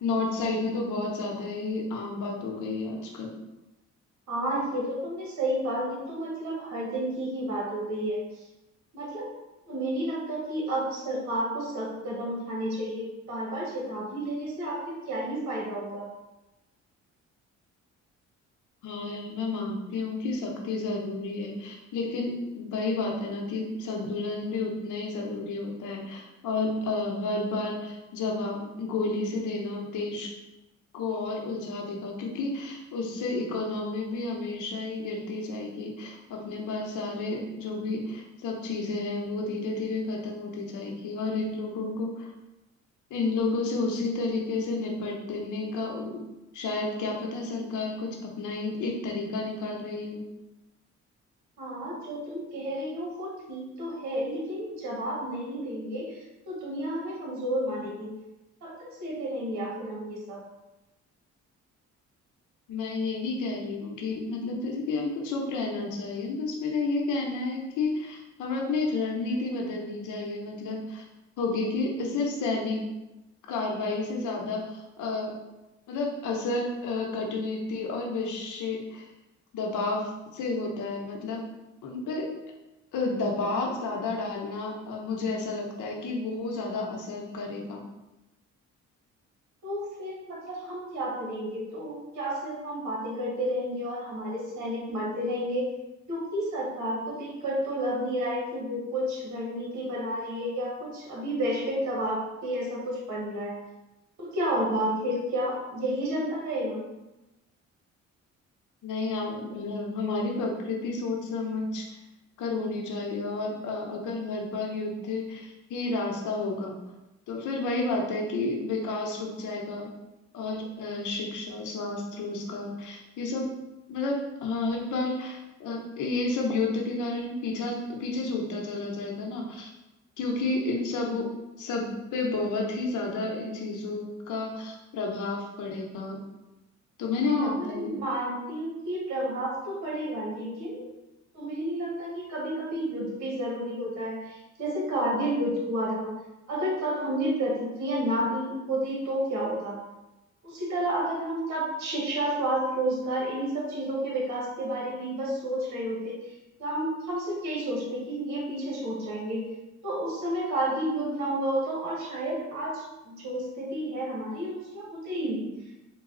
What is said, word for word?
North side में तो बहुत ज्यादा ही आम बात हो गई है आजकल। हाँ, ये तो तुमने सही कहा। ये तो मतलब हर दिन की ही बात हो गई है। मतलब तुम्हें नहीं लगता कि अब सरकार को सख्त कदम उठाने चाहिए? बार बार चेतावनी देने से आखिर क्या ही फायदा होगा? हाँ यार, मैं मानती हूँ कि सख्ती जरूरी है, लेकिन वही बात है ना कि संतुलन भी उतना ही जरूरी होता है। और अ, हर बार जवाब गोली से देना देश को और उलझा देगा, क्योंकि उससे इकोनॉमी भी हमेशा ही गिरती जाएगी। अपने पास सारे जो भी सब चीजें हैं वो धीरे धीरे खत्म होती जाएगी, और इन लोगों को इन लोगों से उसी तरीके से निपटने का उ- शायद क्या पता सरकार कुछ अपना ही एक तरीका निकाल रही हो। हाँ, जो तुम कह रही हो वो ठीक तो है, लेकिन जवाब नहीं देंगे तो दुनिया हमें कमजोर मानेगी। कब तक सहते रहेंगे आखिर हम ये सब? मैं यही कह रही हूँ कि मतलब जैसे कि हमको चुप रहना चाहिए, बस मेरा ये कहना है कि हमें अपनी रणनीति बदलनी चाहिए। मतलब होगी कि सिर्फ सैनिक कार्रवाई से ज्यादा अ, मतलब असर अ, कूटनीति और विशेष दबाव से होता है। मतलब उन पे अ, दबाव ज्यादा डालना, अ, मुझे ऐसा लगता है कि वो ज्यादा असर करेगा। तो फिर मतलब हम क्या करेंगे? तो क्या सिर्फ हम बातें करते रहेंगे और हमारे सैनिक मरते रहेंगे? क्योंकि सरकार को देखकर तो लग नहीं रहा है कि वो कुछ रणनीति बना रही है या कुछ अभी वैश्विक दबाव पे ऐसा कुछ बन रहा है। तो क्या होगा आखिर? क्या यही चलता रहेगा? नहीं यार, अ, हमारी प्रकृति सोच समझ कर होनी चाहिए। और अ, अगर हर बार युद्ध ही रास्ता होगा तो फिर वही बात है कि विकास रुक जाएगा। और अ, शिक्षा, स्वास्थ्य, रोजगार, ये सब मतलब हाँ, हर बार अ, ये सब युद्ध के कारण पीछा पीछे छूटता चला जाएगा ना। क्योंकि इन सब सब पे बहुत ही ज्यादा इन चीजों का प्रभाव पड़ेगा। तुम्हें नहीं हाँ, मैं लगता ये? मानती हूँ कि प्रभाव तो पड़ेगा, लेकिन तुम्हें नहीं लगता कि कभी कभी युद्ध भी जरूरी होता है? जैसे कारगिल युद्ध हुआ था, अगर तब हमने प्रतिक्रिया ना दी होती तो क्या होता? उसी तरह अगर हम तब शिक्षा, स्वास्थ्य, रोजगार, इन्हीं सब चीजों के विकास के बारे में ही बस सोच रहे होते, या हम हम सिर्फ यही सोचते कि ये पीछे छूट जाएंगे, तो उस समय कारगिल युद्ध ना हुआ होता और शायद आज जो स्थिति है हमारी उसमें होते ही नहीं।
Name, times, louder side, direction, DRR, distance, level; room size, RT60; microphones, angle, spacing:
voice 1, 0.0-3.4 18.8-30.3 30.9-42.3 43.1-46.2 46.5-50.2 62.7-71.0 71.4-72.9 73.5-75.3 75.9-79.1 79.5-81.4 81.8-82.3 82.9-87.8 108.8-112.0 112.4-116.7 117.3-119.9 120.3-123.5 123.9-129.7 130.2-131.3 131.6-136.2 137.0-138.0, left 3 dB, 80° left, 0 dB, 0.9 m, -31 dB
voice 2, 4.3-8.2 8.9-9.3 9.7-16.1 51.6-56.2 56.5-58.1 58.6-60.4 89.6-95.7 96.1-103.6 104.2-106.8 137.3-140.9 141.3-146.1 146.5-149.8 150.4-156.1 156.6-159.5 159.8-165.5, right 1 dB, 70° right, -2 dB, 1.2 m, -31 dB
4.0 x 2.3 x 3.8 m, 0.99 s
cardioid pair, 90°, 30 cm